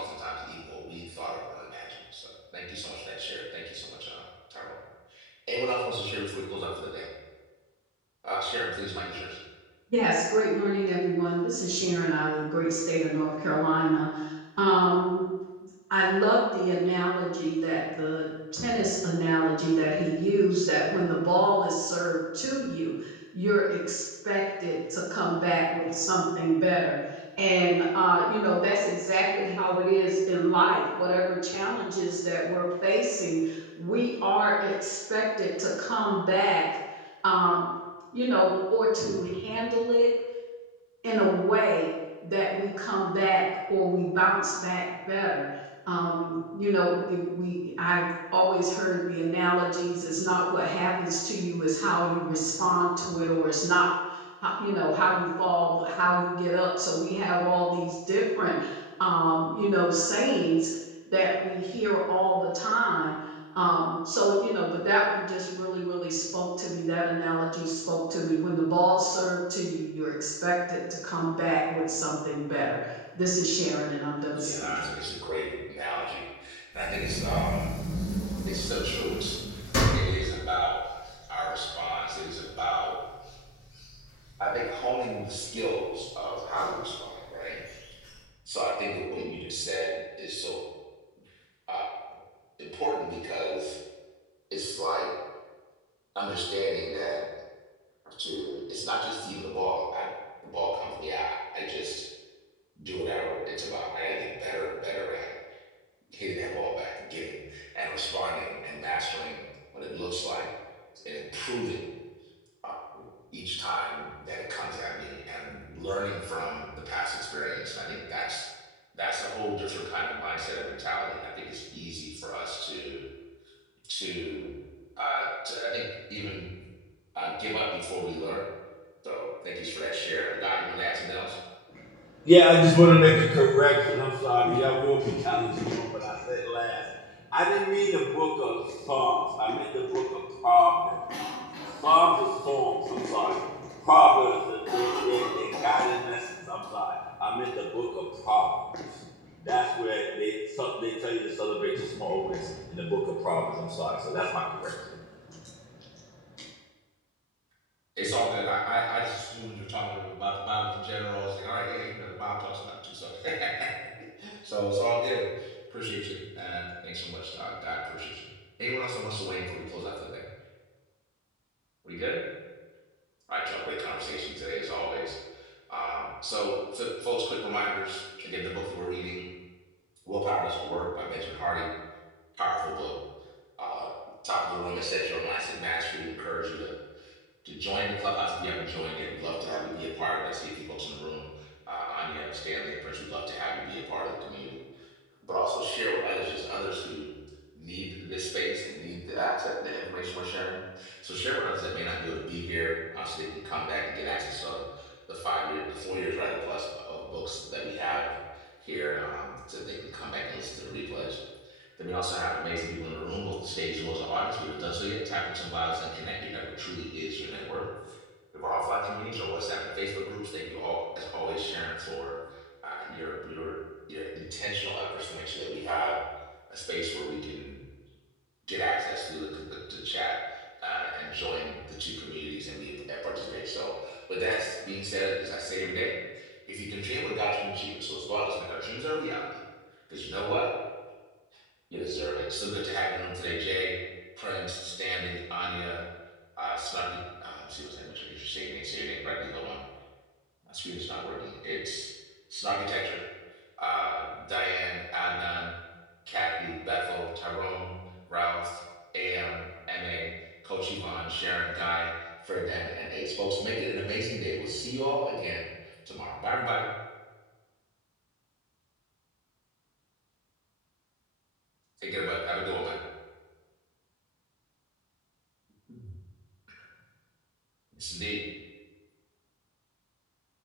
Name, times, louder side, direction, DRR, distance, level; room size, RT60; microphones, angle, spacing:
voice 1, 0.0-4.2 4.5-4.8 5.1-7.1 8.2-9.4 74.4-77.7 78.1-80.8 81.3-83.0 84.4-87.6 88.4-90.6 91.2-91.4 91.7-91.8 92.6-93.8 94.5-95.1 96.1-97.2 98.0-100.1 100.4-102.1 102.8-105.6 106.1-109.4 109.7-110.5 111.0-111.9 112.6-113.1 113.3-118.4 119.0-123.1 123.9-124.5 125.0-125.8 126.1-126.5 127.1-128.4 129.0-131.4 158.0-168.2 168.6-170.2 171.8-172.2 173.3-179.2 180.1-181.7 182.4-182.9 183.6-183.9 184.2-187.1 187.4-194.9 195.2-197.1 197.5-211.2 211.4-218.0 218.3-223.5 223.9-226.0 226.5-227.6 228.5-239.3 239.9-240.5 241.3-241.4 241.7-243.8 244.2-245.8 246.4-249.6 250.5-251.9 252.3-255.5 256.1-257.7 258.1-258.6 258.9-260.1 260.4-266.7 271.8-272.8 275.7-275.8 276.5-276.6 277.7-278.2, right 1 dB, 20° right, -8 dB, 1.7 m, -33 dB
voice 2, 9.9-15.2 15.6-37.7 38.1-40.2 41.0-41.9 42.2-60.7 61.1-74.7, right 2 dB, 75° right, -3 dB, 1.2 m, -26 dB
Open The Window, 76.7-81.9 82.4-82.5 82.8-84.9 85.4-86.0 86.6-86.7 87.0-87.1 87.5-88.1, equal, 80° left, 1.8 m, -32 dB
voice 3, 132.2-136.8 137.3-141.0 141.8-143.4 143.8-146.9 147.2-148.5 148.7-149.0 149.4-154.7, equal, 15° left, -3 dB, 0.5 m, -24 dB
Cough, 141.1-142.6 143.0-143.1 143.4-143.8 144.1-146.3 146.6-146.7 147.4-148.2, left 2 dB, 60° left, 2.0 m, -35 dB
5.9 x 4.5 x 4.4 m, 1.3 s
head